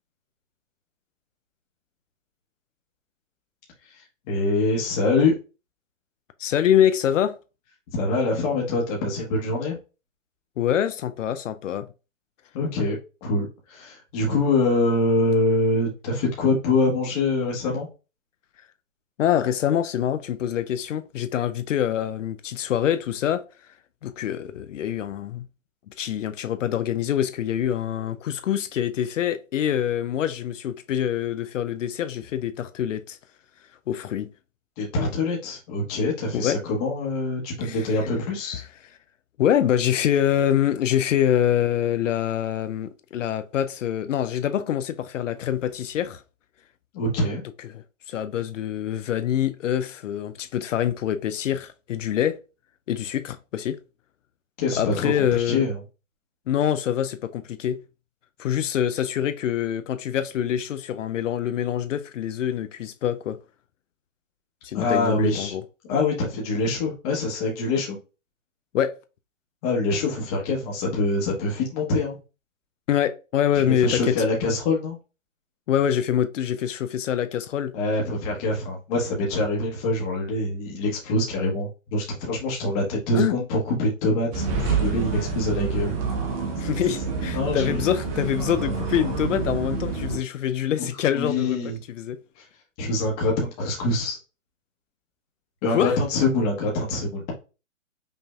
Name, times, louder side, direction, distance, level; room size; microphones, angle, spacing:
voice 1, 3.9-5.3 7.9-9.8 12.5-17.9 34.8-38.6 46.9-47.4 54.6-55.1 55.4-55.8 64.7-65.5 65.9-68.0 69.6-72.2 73.6-75.0 77.7-85.9 86.7-86.8 87.3-87.8 91.1-91.7 92.4-92.5 92.8-94.2 95.6-97.3, left 2 dB, 30° left, 1.1 m, -24 dB
voice 2, 6.4-7.4 10.6-11.9 19.2-23.4 24.0-25.5 26.0-33.2 33.9-34.3 36.3-36.6 37.6-37.9 39.4-46.2 47.7-52.4 52.9-53.8 54.8-55.6 56.5-57.8 58.4-63.4 64.6-65.6 68.7-68.9 72.9-74.1 75.7-77.7 83.1-83.4 86.6-91.6 91.9-92.2 95.7-96.0, left 10 dB, 70° left, 0.5 m, -25 dB
sound 1, 84.3-90.2, right 5 dB, 25° right, 0.8 m, -28 dB
5.4 x 2.6 x 2.3 m
hypercardioid pair, 140°, 39 cm